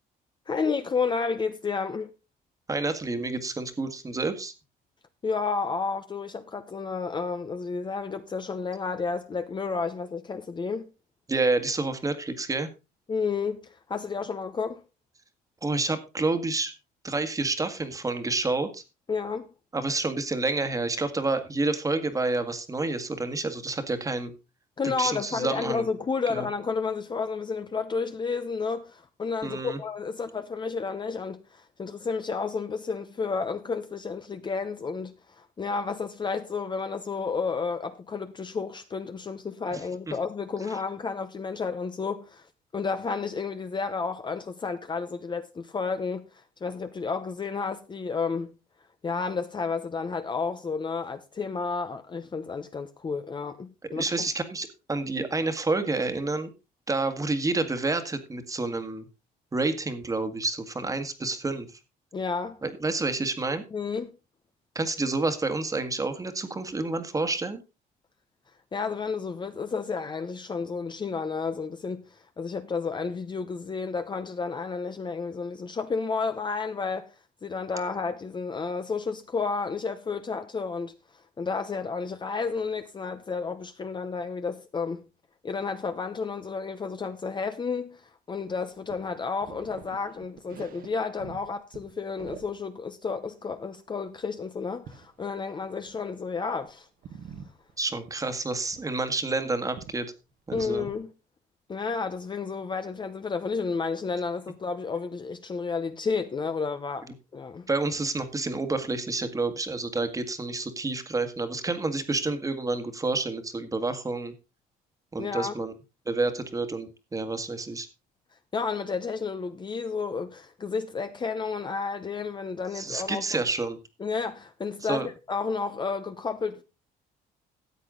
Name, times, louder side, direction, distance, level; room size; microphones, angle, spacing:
voice 1, 0.5-2.1 5.2-10.9 13.1-13.6 13.9-14.8 19.1-19.5 24.8-42.5 42.7-46.3 46.6-48.6 49.0-54.3 62.1-62.6 63.7-64.1 68.7-77.1 77.4-80.9 81.4-85.1 85.4-88.0 88.3-96.9 100.5-101.1 101.7-107.7 115.2-115.5 118.5-123.4 124.0-126.6, left 5 dB, 25° left, 0.9 m, -31 dB
voice 2, 2.7-4.5 11.3-12.7 15.6-16.7 17.0-18.8 19.7-24.3 24.8-25.8 26.3-26.5 29.4-29.8 54.0-56.5 56.9-59.1 59.5-61.7 62.6-63.6 64.7-67.6 97.8-100.1 100.5-100.9 107.7-114.3 115.1-115.7 116.0-117.9 122.7-123.8 124.9-125.1, right 3 dB, 20° right, 1.7 m, -29 dB
sound 1, 88.4-91.5 91.7-92.7 93.0-93.6 94.9-95.2 95.9-96.0 96.3-96.7 97.0-99.3 99.7-100.0 100.5-100.9, right 7 dB, 60° right, 1.6 m, -46 dB
13.5 x 8.2 x 3.8 m
cardioid pair, 110°, 17 cm